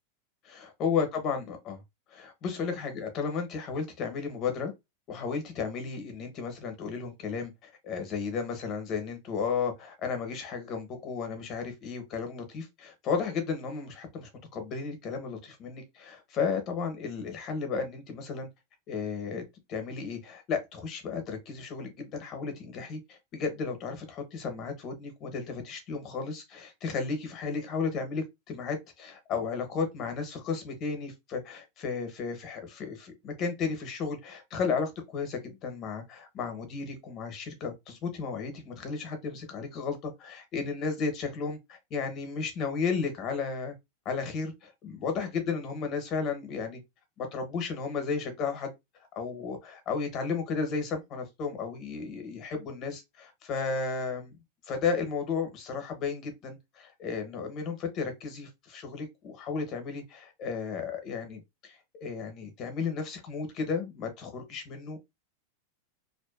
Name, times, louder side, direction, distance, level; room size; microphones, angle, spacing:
voice 1, 0.4-1.8 2.1-4.7 5.1-18.5 18.9-19.4 19.7-43.7 44.0-46.8 47.2-48.7 49.1-54.3 54.7-65.0, left 5 dB, 40° left, 0.9 m, -34 dB
2.6 x 2.2 x 2.4 m
supercardioid pair, 130°, 0 cm